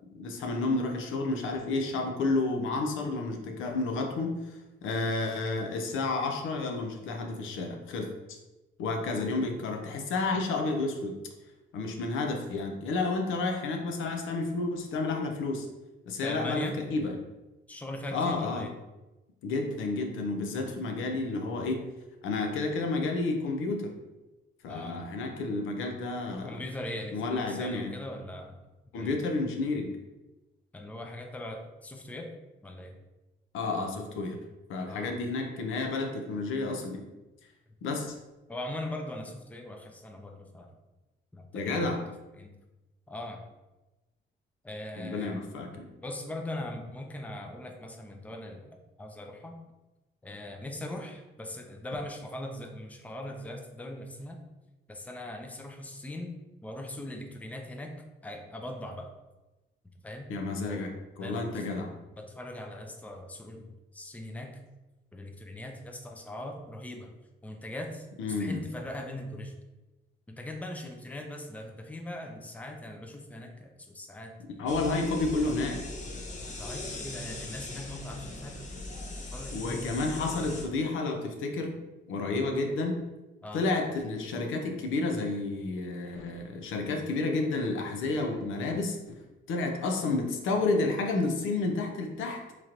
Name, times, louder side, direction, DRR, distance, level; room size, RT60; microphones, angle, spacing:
voice 1, 0.1-8.4 8.8-11.2 11.7-15.7 16.1-17.1 18.1-18.7 19.4-21.9 22.2-23.9 24.6-26.6 27.1-27.9 28.9-30.0 33.5-34.4 34.7-37.0 37.8-38.1 41.5-42.0 45.0-45.9 60.3-61.9 68.2-68.7 74.6-75.8 79.5-81.8 82.1-83.0 83.5-89.0 89.5-92.4, left 3 dB, 85° left, 3 dB, 0.7 m, -31 dB
voice 2, 16.2-16.8 17.7-18.7 24.7-25.1 26.5-28.6 28.9-29.1 30.7-32.3 32.6-33.0 34.9-35.2 38.5-40.7 41.3-41.9 42.3-42.5 43.1-43.5 44.6-45.4 46.0-48.7 49.0-49.6 50.2-54.4 54.9-56.3 56.6-58.0 58.2-59.1 60.0-60.3 60.7-60.8 61.2-61.7 62.2-64.6 65.1-67.1 67.4-69.5 70.3-74.3 76.6-78.6 79.3-80.5 83.4-83.7, left 1 dB, 5° left, 3 dB, 0.5 m, -40 dB
sound 1, 74.7-80.7, left 2 dB, 40° left, 0.8 m, -40 dB
3.1 x 3.0 x 3.8 m, 1.1 s
cardioid pair, 90°, 20 cm